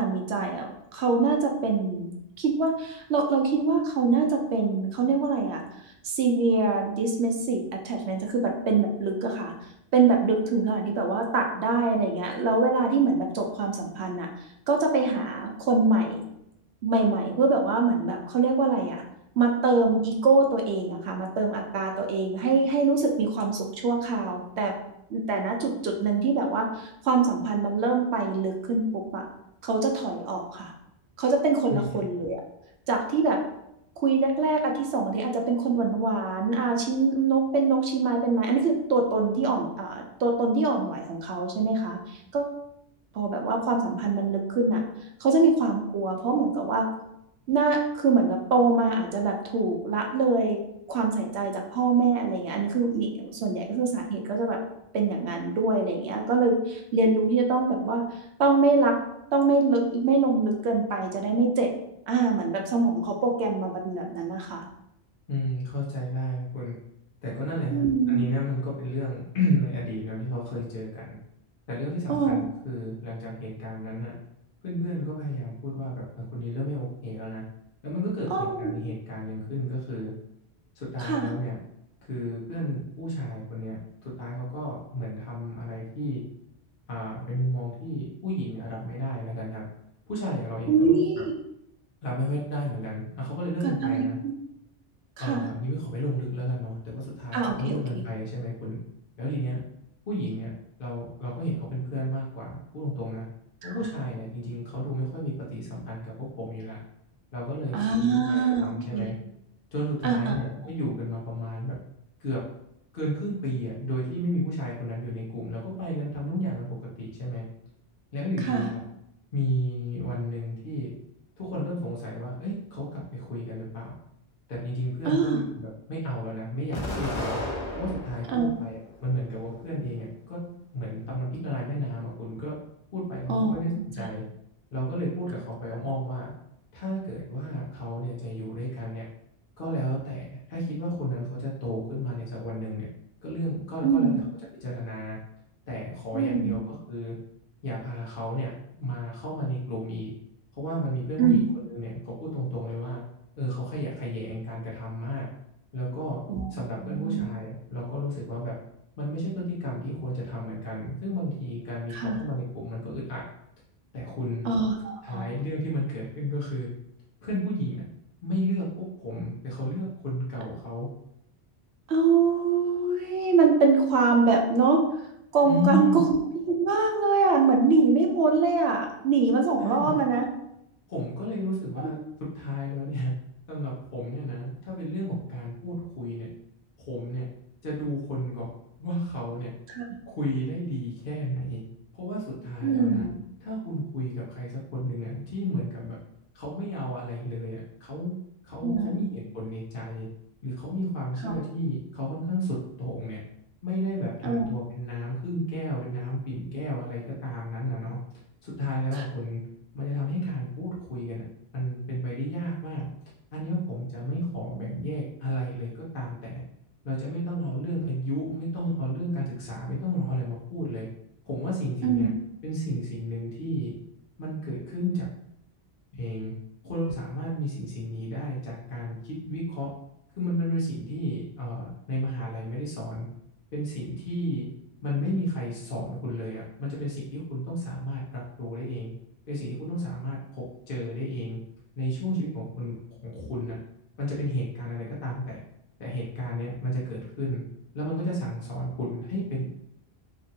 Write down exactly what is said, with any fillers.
วิจัยอ่ะเขาน่าจะเป็นคิดว่าเราเราคิดว่าเขาน่าจะเป็นเขาเรียกว่าอะไรอ่ะ severe dismissive attachment ก็คือแบบเป็นแบบลึกอะค่ะเป็นแบบลึกถึงขนาดที่แบบว่าตัดได้อะไรเงี้ยแล้วเวลาที่เหมือนแบบจบความสัมพันธ์อ่ะก็จะไปหาคนใหม่ใหม่ๆเพื่อแบบว่าเหมือนแบบเขาเรียกว่าอะไรอ่ะมาเติมอีโก้ตัวเองอะค่ะมาเติมอัตราตัวเองให้ให้รู้สึกมีความสุขชั่วคราวแต่แต่ณจุดจุดนั้นที่แบบว่าความสัมพันธ์มันเริ่มไปลึกขึ้นปุ๊บอะเขาจะถอยออกค่ะเขาจะเป็นคนละคนเลยอะจากที่แบบคุยแรกๆอาทิตย์สองอาทิตย์อาจจะเป็นคนหวานๆอาชิ้นนกเป็นนกชิ้นไม้เป็นไม้อันนี้คือตัวตนที่อ่อนอ่าตัวตนที่อ่อนไหวของเขาใช่ไหมคะก็พอแบบว่าความสัมพันธ์มันลึกขึ้นอะเขาจะมีความกลัวเพราะเหมือนกับว่าน่าคือเหมือนกับโตมาอาจจะแบบถูกละเลยความใส่ใจจากพ่อแม่อะไรเงี้ยอันนี้คือมีส่วนใหญ่ก็คือสาเหตุก็จะแบบเป็นอย่างนั้นด้วยอะไรเงี้ยก็เลยเรียนรู้ที่จะต้องแบบว่าต้องไม่รักต้องไม่ลึกไม่ลงลึกเกินไปจะได้ไม่เจ็บอ่าเหมือนแบบสมองเขาโปรแกรมมาเป็นแบบนั้นนะคะอืมเข้าใจได้คุณแต่ก็นั่นแหละอืครับอันนี้นะมมันก็เป็นเรื่อง ในอดีตเนาะที่เขาเคยเจอกันแต่เรื่องที่อ๋อสำคัญก็คือหลังจากเหตุการณ์นั้นน่ะเพื่อนๆก็พยายามพูดว่าแบบเออคนนี้เริ่มไม่โอเคแล้วนะแล้วมันก็เกิดอ๋อเหตุการณ์อีกเหตุการณ์หนึ่งขึ้นก็คือสุดท้ายค่ะแล้วเนี่ยคือเพื่อนผู้ชายคนเนี้ยสุดท้ายเขาก็เหมือนทำอะไรที่อ่าในมุมมองที่ผู้หญิงอะรับไม่ได้แล้วกันครับผู้ชายอย่างเราเองก็อุ๊ยรู้สึกแบบรับไม่ค่อยได้เหมือนกันอาเขาก็เลยเลิกกันไปเกิดอะไรนะ ขึ้นอ่าค่ะนี่ไม่ขอไม่ลงลึกแล้วกันเนาะแต่ว่าสุดท้ายอาโอเขาก็เคโอเคเลิกกันไปใช่ไหมคุณแล้วทีเนี้ยผู้หญิงเนี่ยเราเราก็เห็นเขาเป็นเพื่อนมากกว่าพูดตรงๆนะเพราะผู้ชายเนี่ยจริงๆเขาดูไม่ค่อยมีปฏิสัมพันธ์กับพวกผมอยู่แล้วเราก็เลยอาคิดว่าจะโอทำเคใช่ไหมจนสุดท้ายอาเนี่ยก็อยู่กันมาประมาณแบบเกือบเกินครึ่งปีอะโดยที่ไม่มีผู้ชายคนนั้นอยู่ในกลุ่มเราก็ไปกันทำทุกอย่างกันปกติใช่ไหมแล้วอยู่ๆค่ะอะมีวันหนึ่งที่ทุกคนเริ่มสงสัยว่าเอ๊ะเขากลับไปคุยกันหรือเปล่า แต่จริงๆเพื่อนอาก็แบบไม่เอาแล้วนะไม่อยากพูดแล้วเพราะว่าสุดท้ายอาพูดไปอะมันเหมือนกับว่าเพื่อนเองอะก็เหมือนตำน้ำพริกละลายแม่น้ำอะคุณก็พูดไปอ๋อเขาก็ไม่ได้สนใจค่ะเราก็เลยพูดกับเขาไปอ้อมๆว่าถ้าเกิดว่าเขาเนี่ยจะอยู่ด้วยกันเนี่ยก็แล้วแต่ถ้าคิดว่าคนนั้นเขาจะโตขึ้นมาในสักวันหนึ่งเนี่ยก็เรื่องก็อืก็แล้วแต่เขามจะพิจารณาแต่ขออืมอย่างเดียวก็คืออย่าพาเขาเนี่ยมาเข้ามาในกลุ่มอีกเพราะว่ามันมีเพื่อนอืผู้หญิงคนหมนึ่งเนี่ยเขาพูดตรงๆเลยว่า เออเขาขยะแขยงการกระทำมากแล้วก็อ๋สำหรับเพื่อนผู้ชายออะเราก็รู้สึกว่าแบบมันไม่ใช่พฤติกรรมที่ควรจะทำเหมือนกันซึ่งบางทีการมีเขาเข้ามาค่ะในกลุ่มมันก็อึดอัดแต่คุณอ๋อสุดท้ายเรื่องที่มันเกิดขึ้นก็คือเพื่อนผู้หญิงอะไม่เลือกพวกผมแต่เขาเลือกคนเก่าเขาโอ๊ยมันเป็นความแบบเนาะกงอืกังกงม เกวียนมากเลยอะเหมือนหนีไม่พ้นเลยอะหนีมาสองรอบแล้วนะผมก็เลยรู้สึกว่าสุดท้ายแล้วเนี่ยสำหรับผมเนี่ยนะถ้าเป็นเรื่องของการพูดคุยเนี่ยผมเนี่ยจะดูคนก่อนว่าเขาเนี่ยค่ะคุยได้ดีแค่ไหนเพราะว่าสุดท้ายอืแล้วนะมถ้าคุณคุยกับใครสักคนหนึ่งอะที่เหมือนกับแบบเขาไม่เอาอะไรเลยอะเขาเขาอืเขามีเหมตุผลในใจหรือเขามีความเชื่อค่ะที่เขาค่อนข้างสุดโต่งเนี่ยไม่ได้แบบทำตัวเออเป็นน้ำครึ่งแก้วเป็นน้ำปิ่มแก้วอะไรก็ตามนั้นอะเนาะ สุดท้ายแล้วอะคุณมันจะทำให้การพูดคุยกันน่ะมันเป็นไปได้ยากมากอันเนี้ยผมจะไม่ขอแบ่งแยกอะไรเลยก็ตามแต่เราจะไม่ต้องเอาเรื่องอายุไม่ต้องเอาเรื่องการศึกษาไม่ต้องเอาอะไรมาพูดเลยผมว่าสิ่อืงๆเนี้ยมเป็นสิ่งสิ่งหนึ่งที่มันเกิดขึ้นจากเองคนเราสามารถมีสิ่งสิ่งนี้ได้จากการคิดวิเคราะห์คือมันมันเป็นสิ่งที่เอ่อในมหาลัยไม่ได้สอนเป็นสิ่งที่มันไม่มีใครสอนคุณเลยอะมันจะเป็นสิ่งที่คุณต้องสามารถรับรู้ได้เองเป็นสิ่งที่คุณต้องสามารถพบเจอได้เองในช่วงชีวิตของคุณของคุณน่ะมันจะเป็นเหตุการณ์อะไรก็ตามแต่แต่เหตุการณ์เนี้ยมันจะเกิดขึ้นแล้วมันก็จะสั่งสอนคุณให้เป็น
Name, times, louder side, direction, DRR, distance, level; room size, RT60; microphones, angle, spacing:
voice 1, 0.0-2.1 2.4-5.6 6.0-9.5 9.9-14.3 14.7-16.2 16.8-19.0 19.4-24.7 25.1-29.2 29.6-30.7 31.2-32.4 32.9-33.4 34.0-42.6 43.1-44.8 45.2-46.9 47.5-50.6 50.9-54.6 54.9-58.0 58.4-59.0 59.3-61.7 62.1-64.6 67.7-68.2 72.1-72.4 78.3-78.7 81.0-81.3 90.7-91.3 93.6-94.3 95.2-95.5 97.3-98.0 103.6-103.9 107.7-109.1 110.0-110.4 118.4-118.7 125.1-125.4 128.3-128.5 133.3-133.5 134.0-134.1 143.8-144.2 146.1-146.6 151.2-151.5 156.3-157.3 161.9-162.2 164.4-165.3 171.9-174.8 175.3-176.2 176.5-180.3 181.8-181.9 189.7-189.9 192.6-193.1 198.6-199.0 201.2-201.3 204.2-204.5 208.9-209.0 214.5-214.7 221.8-222.1, right 4 dB, 90° right, 3 dB, 0.9 m, -24 dB
voice 2, 65.3-66.7 67.2-71.2 71.7-74.1 74.6-77.4 77.8-80.1 80.8-81.6 82.1-83.8 84.0-86.2 86.9-89.7 90.1-91.0 92.0-94.2 95.2-98.8 99.2-99.6 100.1-100.5 100.8-103.2 103.6-106.8 107.3-109.1 109.7-111.8 112.2-112.4 112.9-117.4 118.1-118.8 119.3-120.9 121.4-123.9 124.5-127.4 127.7-132.5 132.9-134.2 134.7-136.3 136.7-139.0 139.6-142.9 143.2-144.1 144.6-145.2 145.7-147.1 147.6-150.1 150.5-153.0 153.4-155.3 155.7-156.2 156.5-158.5 159.0-163.2 163.9-164.4 165.0-166.7 167.2-167.9 168.2-170.9 175.4-176.0 179.6-180.0 180.9-182.0 182.3-183.1 183.5-186.3 186.9-187.3 187.6-188.5 188.8-189.5 190.1-191.6 191.9-193.0 193.4-196.0 196.3-198.1 198.4-200.1 200.4-203.2 203.6-208.0 208.4-209.4 209.7-211.2 211.5-212.9 213.3-216.4 216.8-220.9 221.2-222.1 222.4-223.7 224.2-225.1 225.9-226.3 226.6-229.7 230.2-233.1 233.5-234.5 234.8-238.9 239.3-241.4 241.8-242.8 243.0-243.6 244.0-245.4 245.8-247.4 247.7-249.4, equal, 60° left, -5 dB, 0.9 m, -32 dB
Explosion, 126.7-128.4 128.9-129.8, left 1 dB, 40° left, 0.4 m, -33 dB
2.9 x 2.5 x 2.6 m, 0.79 s
omnidirectional pair, 1.1 m